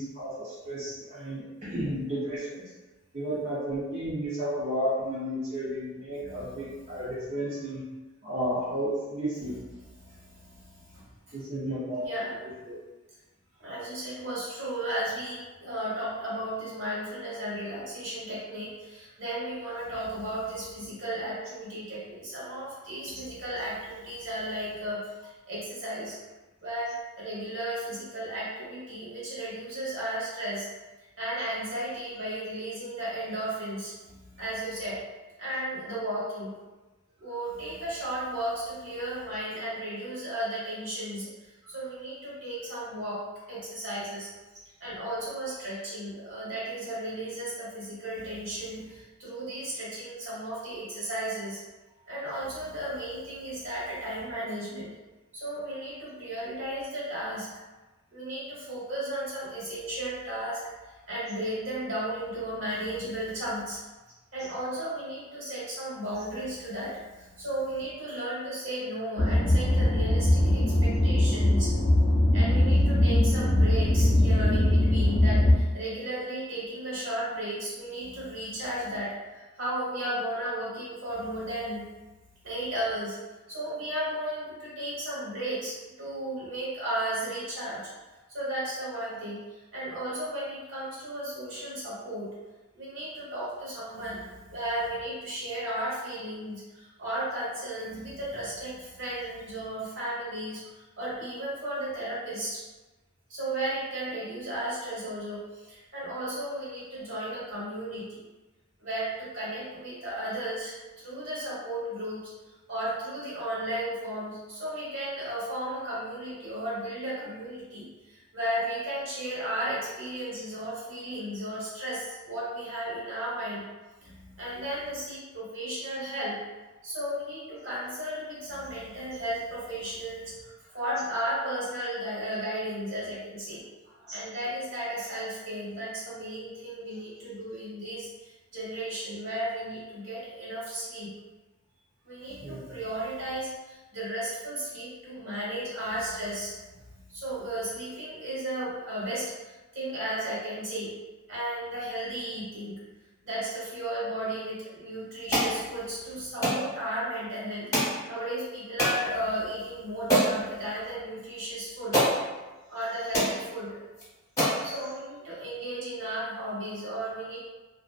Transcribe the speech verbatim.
of stress and depressions. Even uh, twenty minutes of walk in the nature will make a big uh, difference in uh, how we feel. This is my point Yeah, before. as you said was true. As we uh, talked about this mindfulness and relaxation technique, then we want to talk about this physical activity technique. Some of these physical activities are like uh, exercise, where regular physical activity which reduces our stress and anxiety by releasing the endorphins, as you said. And the walking, oh, take a short walks to clear mind and reduce uh, the tensions. So we need to take some walk exercises, and also a stretching, uh, that is uh, releases the physical tension through the stretching some of the exercises. And also the main thing is that a time management. So we need to prioritize the task. We need to focus on some essential tasks and break them down into a manageable chunks. And also we need to set some boundaries to that. So we need to learn to say no and set a realistic expectations. And we need to take some breaks here in between that. Regularly taking a short breaks, we need to recharge that. How we are gonna working for more than eight hours, so we are going to take some breaks to make us recharge. So that's the one thing. And also when it comes to a social support, we need to talk to someone, where we need to share our feelings or concerns with the trusted friends or families, or even for the therapist, so where it can reduce our stress also. And also we need to join a community, where to connect with the others through the support groups or through the online forms. So we can uh, form a community or build a community where we can share our experiences or feelings or stress what we have in our mind, and then we seek professional help. So we need to consult with some mental health professionals for our personal gui- uh, guidance, as I can see. And that is that a self care. That's the main thing we need to do in this generation, where we need to get enough sleep. We need to Yes. prioritize the restful sleep to manage our stress. So uh, sleeping is a, a best thing, as I can say. And the healthy eating, that's the fuel body with nutritious foods to support our mental health. Nowadays people are uh, eating more junk than the nutritious food or the healthy food. So we need to engage in our hobbies, or we need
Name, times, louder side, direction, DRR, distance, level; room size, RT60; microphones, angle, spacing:
voice 1, 0.0-2.7 3.1-7.8 8.2-9.6 11.3-12.1 12.7-12.8 134.0-134.2 142.4-142.7, equal, 35° right, -10 dB, 0.5 m, -32 dB
voice 2, 6.2-7.0 9.4-11.4 12.1-12.3 13.6-26.2 26.6-30.7 31.2-35.0 35.4-36.6 37.2-44.3 44.8-51.6 52.1-54.9 55.3-57.5 58.1-63.8 64.3-71.7 72.3-81.8 82.4-83.2 83.5-87.8 88.3-92.3 92.7-102.6 103.3-108.2 108.8-112.3 112.7-123.6 124.0-126.4 126.8-133.6 134.1-141.1 142.0-150.9 151.3-152.8 153.2-162.0 162.7-163.8 164.6-167.5, right 1 dB, 65° right, -8 dB, 1.1 m, -34 dB
sound 1, 69.2-75.6, left 1 dB, 30° left, 0.3 m, -22 dB
sound 2, 155.3-155.5 156.4-156.6 157.7-158.0 158.8-159.0 159.6-159.7 160.1-160.3 161.4-161.5 161.9-162.2 162.8-162.9 163.1-163.3 163.9-164.0 164.4-164.6, equal, 15° left, 1.0 m, -24 dB
2.5 x 2.0 x 2.4 m, 1.2 s
head